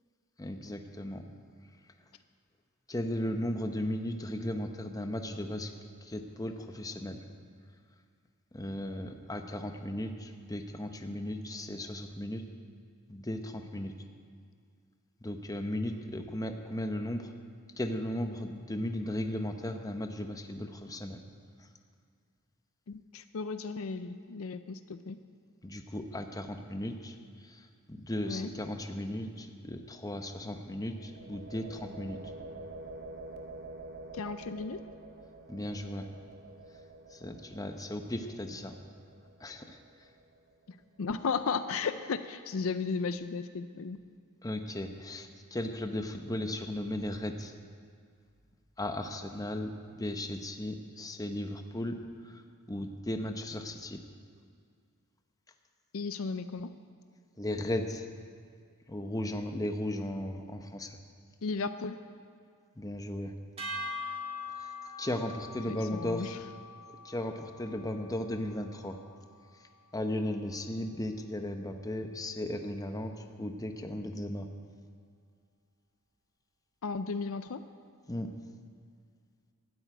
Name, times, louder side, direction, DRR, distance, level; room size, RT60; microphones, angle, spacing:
voice 1, 0.4-1.2 2.9-5.7 6.0-7.2 8.5-12.4 13.1-13.9 15.2-17.3 17.8-21.2 25.6-27.2 27.4-32.2 35.5-36.1 37.1-38.8 39.4-39.8 44.4-47.5 48.8-52.0 52.2-54.0 57.4-58.1 58.9-61.0 62.8-63.3 64.6-64.7 65.0-66.3 67.0-69.0 69.9-74.5 78.1-78.3, left 1 dB, 15° left, 5 dB, 0.8 m, -36 dB
voice 2, 22.9-25.2 28.3-28.5 34.1-34.8 41.0-44.0 55.9-56.7 61.4-62.0 65.7-66.4 76.8-77.6, left 4 dB, 65° left, 11 dB, 0.5 m, -35 dB
sound 1, 30.9-40.8, right 2 dB, 45° right, 1.0 m, -48 dB
sound 2, 63.6-69.9, left 2 dB, 25° right, 1.6 m, -43 dB
13.0 x 8.0 x 9.1 m, 2.2 s
head